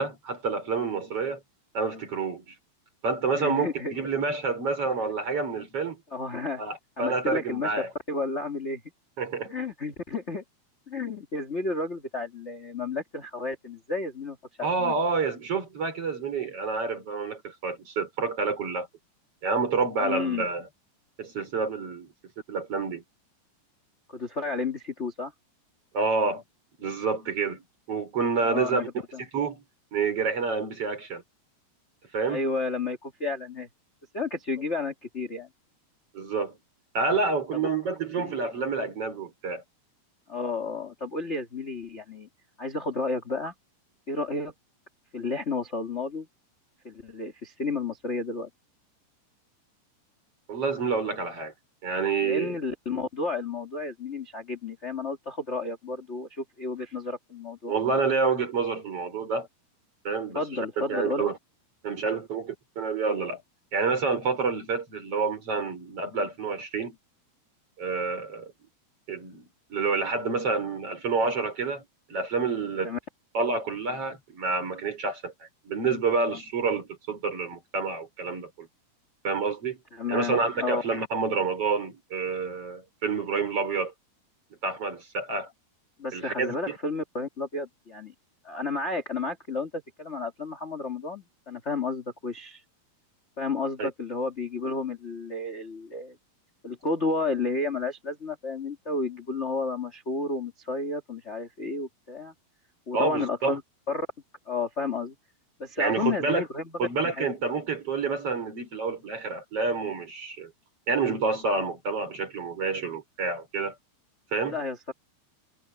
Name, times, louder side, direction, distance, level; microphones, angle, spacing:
voice 1, 0.0-1.4 1.7-2.6 3.0-6.0 6.6-7.9 9.2-9.5 14.6-18.9 19.4-20.7 21.2-22.1 22.5-23.0 25.9-26.4 26.8-28.9 29.2-29.6 29.9-31.2 32.1-32.4 36.1-36.6 36.9-39.6 50.5-51.5 51.8-52.6 57.7-59.5 60.0-60.4 60.8-61.4 61.8-63.4 63.7-67.0 67.8-68.5 69.1-72.9 73.3-78.7 79.2-79.8 80.1-83.9 84.6-85.5 86.1-86.8 93.8-93.9 102.9-103.6 105.8-106.4 106.8-110.5 110.9-113.7 114.3-114.6, right 4 dB, 35° right, 5.6 m, -28 dB
voice 2, 3.3-3.9 6.1-6.6 7.0-7.7 8.1-8.8 9.4-10.4 10.9-15.0 20.0-20.5 24.1-25.3 28.4-28.8 29.1-29.2 32.3-33.7 34.1-35.5 37.5-37.7 38.2-38.3 40.3-42.3 42.6-43.5 44.1-44.5 45.1-46.3 46.8-48.5 52.2-57.7 60.3-61.3 72.8-73.0 79.9-80.8 86.0-88.1 88.4-92.6 93.4-96.1 96.6-102.3 102.9-103.6 103.9-104.1 104.4-105.1 105.6-106.8 107.1-107.3 114.4-114.9, left 3 dB, 25° left, 1.4 m, -32 dB
omnidirectional pair, 4.6 m